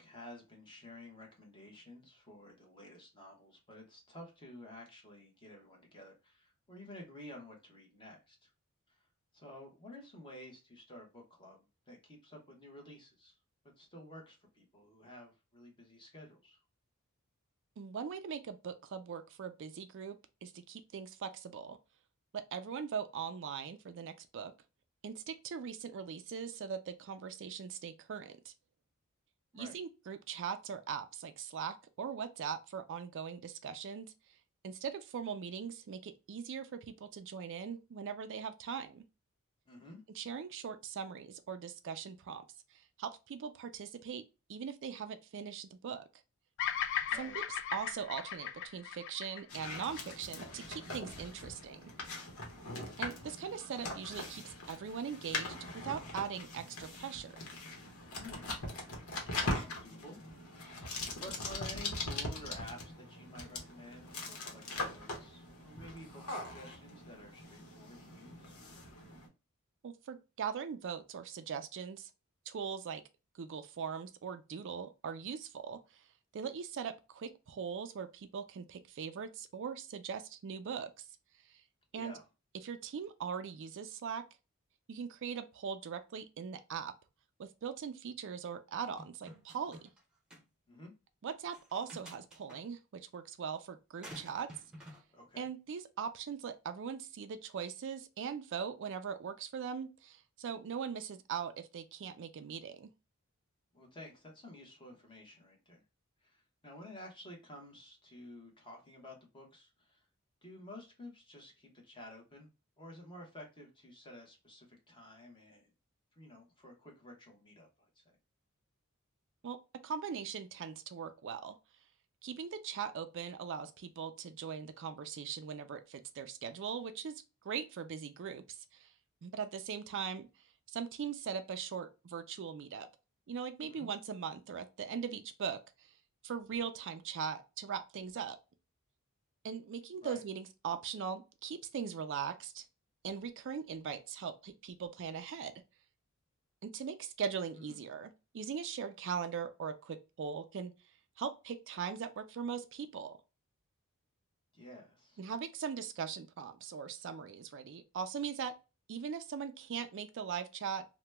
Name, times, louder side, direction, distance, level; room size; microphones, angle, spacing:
voice 1, 0.0-8.5 8.9-9.0 9.3-13.4 13.8-16.6 29.5-29.8 39.7-40.0 47.1-47.4 58.1-58.6 59.4-60.2 61.2-68.6 81.9-82.2 90.7-90.9 95.1-95.5 103.7-105.8 106.2-110.0 110.4-112.5 112.8-115.7 116.2-117.7 118.0-118.1 133.6-133.9 140.0-140.2 147.5-147.8 154.5-155.2, left 1 dB, 25° left, 1.0 m, -52 dB
voice 2, 17.8-21.8 22.3-24.5 25.0-28.5 29.5-34.1 34.6-39.0 40.1-42.4 43.0-44.2 44.5-46.1 47.1-47.3 47.7-51.8 53.0-57.3 69.8-72.1 72.5-73.0 73.4-75.8 76.3-80.9 81.9-82.1 82.6-84.3 84.9-86.9 87.4-89.8 91.2-94.5 95.4-102.9 119.4-119.6 119.8-121.6 122.2-128.9 129.2-130.3 130.7-132.9 133.3-135.9 136.2-138.4 139.4-142.6 143.0-145.5 146.6-150.7 151.2-153.2 155.2-158.6 158.9-160.9, right 7 dB, 60° right, 0.4 m, -40 dB
Bird vocalization bird call bird song, 46.6-50.9, left 9 dB, 60° left, 0.3 m, -38 dB
sound 1, 49.5-69.3, left 2 dB, 80° left, 1.0 m, -42 dB
sound 2, 89.0-90.0 90.3-90.4 91.5-92.6 94.0-95.0, equal, 5° right, 0.9 m, -51 dB
2.9 x 2.2 x 3.3 m
head